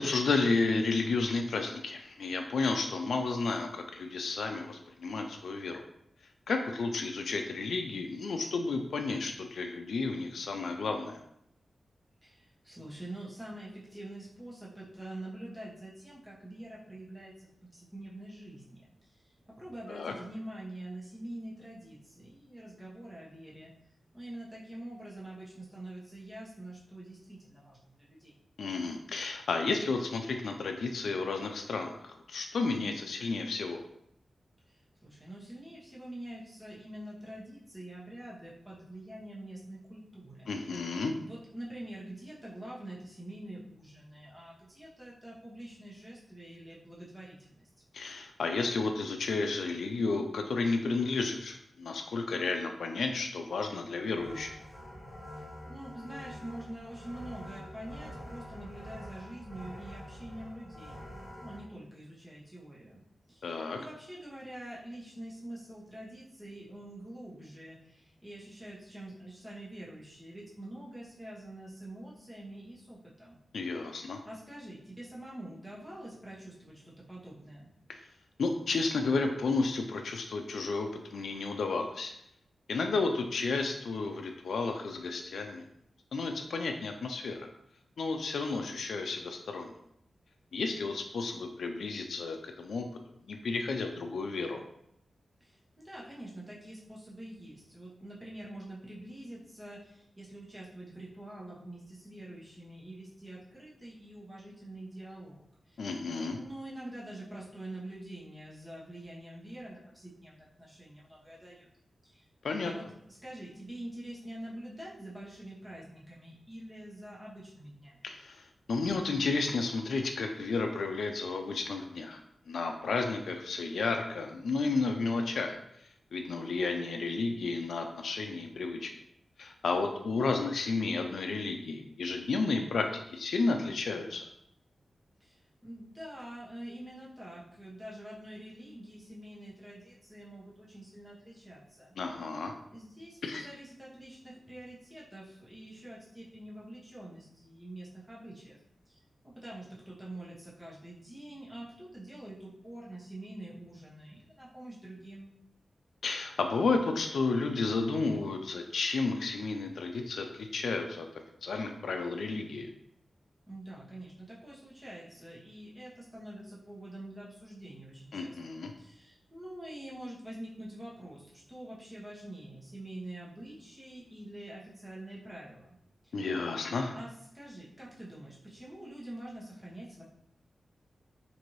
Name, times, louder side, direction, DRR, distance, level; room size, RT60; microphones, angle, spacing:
voice 1, 0.0-5.8 6.5-11.2 19.9-20.1 28.6-33.8 40.5-41.1 47.9-54.5 63.4-63.8 73.5-74.2 78.4-82.1 82.7-85.6 86.1-87.5 88.0-89.7 90.5-92.9 93.3-94.6 105.8-106.4 112.4-112.7 118.0-122.2 122.5-125.6 126.1-128.9 129.4-134.2 142.0-142.5 143.2-143.5 156.0-161.1 161.4-162.7 168.1-168.7 176.1-177.0, left 3 dB, 85° left, 4 dB, 0.3 m, -32 dB
voice 2, 12.2-17.5 17.7-23.7 24.1-28.3 34.7-40.5 41.2-47.6 55.4-61.0 61.4-63.0 63.3-73.4 73.6-73.9 74.2-77.7 95.4-105.9 106.3-111.7 112.0-112.2 112.6-118.1 135.2-141.9 142.7-148.6 148.9-149.0 149.2-155.3 163.5-175.8 176.0-176.2 176.9-180.0, right 1 dB, 15° right, -6 dB, 1.0 m, -46 dB
sound 1, 54.2-61.6, equal, 30° left, 0.9 m, -46 dB
4.0 x 2.6 x 3.0 m, 0.76 s
wide cardioid pair, 160°, 0 cm